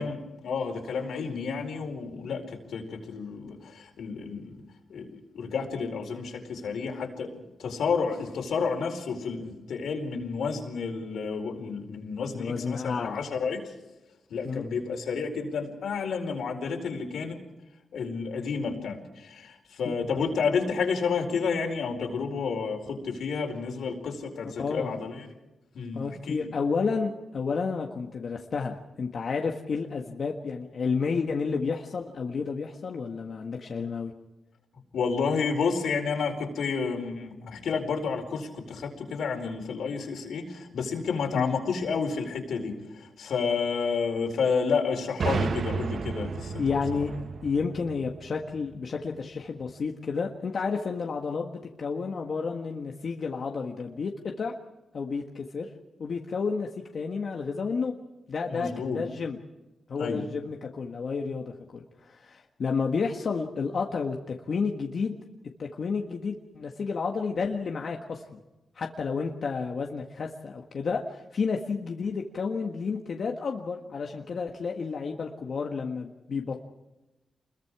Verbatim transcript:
اه ده كلام علمي يعني، ولا كانت كانت ال... ال... ال... رجعت للاوزان بشكل سريع. حتى التسارع التسارع نفسه في الانتقال من وزن ال... من وزن اكس الوزن مثلا ل اعلى. عشرة اكس، لا كان مم. بيبقى سريع جدا، اعلى من المعدلات اللي كانت القديمه بتاعتي. فطب وانت قابلت حاجه شبه كده يعني، او تجربه خدت فيها بالنسبه للقصه بتاعت الذاكره اه العضليه دي؟ امم اه احكي كتير. لي. اولا اولا انا كنت درستها. انت عارف ايه الاسباب يعني علميا ايه اللي بيحصل او ليه ده بيحصل، ولا ما عندكش علم قوي؟ والله بص يعني انا كنت احكي لك برضو على كورس كنت خدته كده عن ال- في الاي اس اس اي، بس يمكن ما تعمقوش قوي في الحته دي. ف فلا اشرحها لي كده، قول لي كده بس يعني توصل. يمكن هي بشكل بشكل تشريحي بسيط كده. انت عارف ان العضلات بتتكون عبارة ان النسيج العضلي ده بيتقطع او بيتكسر، وبيتكون نسيج تاني مع الغذاء والنوم. ده ده ده مظبوط. الجيم، هو ده ايوه. الجيم ككل او اي رياضة ككل. لما بيحصل القطع والتكوين الجديد، التكوين الجديد النسيج العضلي ده اللي معاك اصلا، حتى لو انت وزنك خس او كده، في نسيج جديد اتكون ليه امتداد اكبر. علشان كده تلاقي اللعيبه الكبار لما بيبطلوا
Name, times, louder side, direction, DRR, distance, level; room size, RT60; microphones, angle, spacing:
voice 1, 0.0-4.6 4.9-7.3 7.6-13.6 14.3-17.4 17.9-25.2 25.7-26.4 34.9-46.5 58.5-59.0 60.0-60.2, left 5 dB, 90° left, 2 dB, 4.5 m, -30 dB
voice 2, 12.3-13.2 14.5-14.7 19.9-20.0 24.4-24.9 25.9-34.1 41.3-41.5 46.5-47.1 47.4-54.5 54.9-55.7 56.0-57.9 58.3-59.4 59.9-65.2 65.6-68.4 68.8-76.7, left 5 dB, 55° left, 1 dB, 1.6 m, -31 dB
sound 1, 45.2-48.9, right 5 dB, 55° right, 0.9 m, -32 dB
28.5 x 21.5 x 4.9 m, 1.0 s
wide cardioid pair, 115°, 0 cm